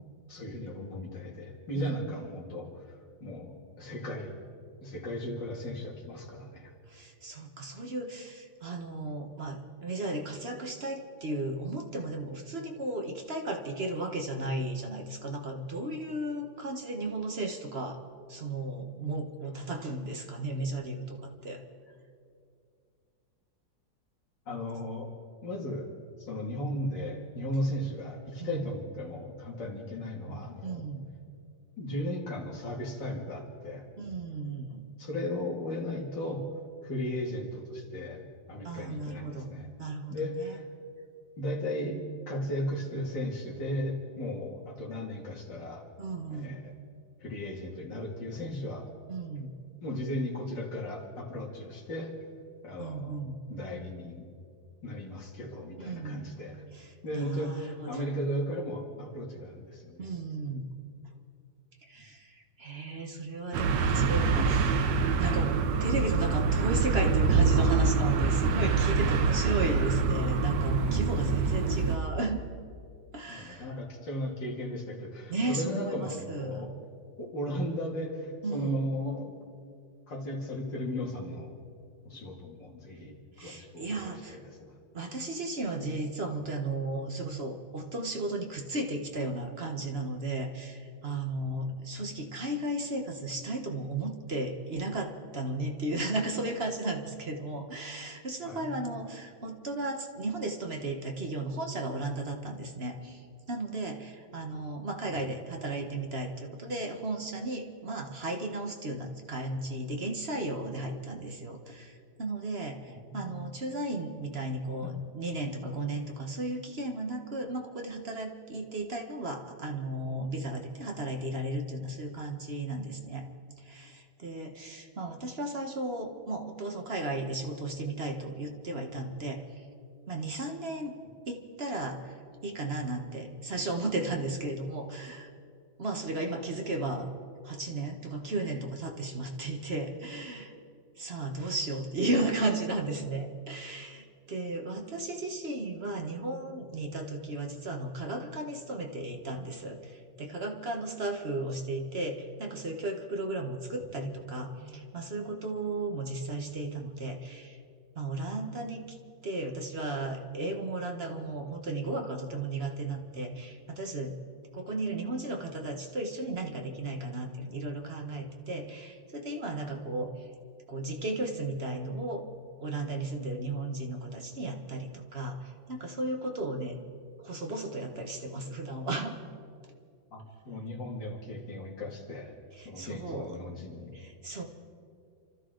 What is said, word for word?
そういうふうに思うみたいで、ミラーなんかも本当、もう世界、世界中から選手が来ますからね。そうか、そういう、あの、まあ、メジャーで活躍したいっていう思っても、でも普通にこう、行きたいからって行けるわけじゃないじゃないですか。なんか、どういう感じで日本の選手とか、その、もう、を叩くんですかね、メジャーリーグとかって。あの、まず、その日本で、日本の選手が行きたいと思っても簡単に行けないのは、あの、うん、じゅうねんかんのサービスタイムがあって、うん。それを終えないと、フリーエージェントとしてアメリカああ、に行けないんなるほど。ですね。なるほどで、ね。大体活躍してる選手でもうあと何年かしたら、うん、うん、えーフリーエージェントになるっていう選手は、うん、もう事前にこちらからアプローチをして、あうん、うの、ん、代理人なりますけど、みたいな感うん。じで。で、もちろんなるほど。アメリカ側からもアプローチがあるんですようね。ん。へえ、それはでも面白い。なんかもう、テレビの中の遠い世界っていう感じの話なので、すごい聞いてて面白いですね。なんか規模が全然違う。なかなか貴重な経験でしたけど、ねえ、それそう思いまなんかもあす。の、オオランダで、そうん。の、活躍されてるミオさんのお仕事もぜひ詳しくお伺いいや、したいですな。私自身は実は本当にあの、それこそ夫の仕事にくっついてきたような感じなので、あの、正直海外生活したいとも思っていなかったのにっていう、なんかそういう感じなんですけれども、うちのはい。場合はあの、夫がつ日本で勤めていた企業の本社がオランダだったんですね。なので、あの、まあ、海外で働いてみたいということで、本社に、まあ、入り直すというような感じで、現地採用で入ったんですよ。なので、あの、駐在員みたいにこう、にねんとかごねんとかそういう期限はなく、まあ、ここで働いていたい分は、あの、ビザが出て働いていられるっていうようなそういう感じなんですね。で、まあ私は最初、まあ夫がその海外で仕事をしてみたいと言ってはいたので、まあに、さんねん行ったらいいかななんて最初は思ってたんですけれども、まあそれが今気づけばはちねんとかきゅうねんとか経ってしまっていて、さあどうしようっていうような感じなんですね。で、私自身は日本にいた時は実はあの科学科に勤めていたんです。で、科学科のスタッフをしていて、なんかそういう教育プログラムを作ったりとか、まあそういうことも実際していたので、まあオランダに来て、私は英語もオランダ語も本当に語学がとても苦手なので、まあとりあえずここにいる日本人の方たちと一緒に何かできないかなっていうふうにいろいろ考えてて、それで今はなんかこう、こう実験教室みたいのをオランダに住んでる日本人の子たちにやったりとか、なんかそういうことをね、細々とやったりしてます、普段は。あ、もう日本での経験を生かして、その現地の日そう、本人にそう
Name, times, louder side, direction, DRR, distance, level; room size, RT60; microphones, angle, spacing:
voice 1, 0.3-2.8 3.2-4.4 4.8-6.7 24.5-25.1 25.4-25.9 26.2-30.8 31.8-33.9 35.0-36.4 36.8-38.2 38.5-39.7 40.1-40.6 41.4-42.0 42.3-45.8 46.3-46.7 47.2-48.9 49.8-52.1 52.6-53.2 53.5-54.3 54.8-56.6 57.0-60.1 71.2-71.3 73.3-76.8 77.2-79.3 80.1-81.6 82.0-83.2 83.4-84.7 91.4-91.6 98.4-99.1 105.1-105.2 112.9-113.5 114.8-114.9 153.9-154.6 180.1-182.4 182.6-183.9, left 1 dB, 75° left, -2 dB, 3.0 m, -36 dB
voice 2, 1.7-2.1 6.9-18.0 18.3-21.6 28.4-28.6 30.3-31.1 34.0-34.8 38.6-39.5 39.8-40.6 46.0-46.6 49.1-49.5 52.8-53.4 55.8-56.3 56.7-58.2 60.0-60.7 61.9-64.9 65.2-72.4 73.1-73.7 75.3-76.7 78.4-78.8 83.4-84.4 84.9-123.3 123.6-129.4 130.1-131.0 131.3-135.3 135.8-137.1 137.4-140.5 141.0-157.6 157.9-159.0 159.2-164.2 164.5-170.3 170.7-172.2 172.6-176.8 177.2-179.2 182.6-183.4 183.9-184.4, right 2 dB, 40° right, 3 dB, 1.2 m, -35 dB
sound 1, 63.5-72.0, right 5 dB, 75° right, 1.5 m, -25 dB
28.5 x 13.0 x 3.8 m, 2.4 s
omnidirectional pair, 2.0 m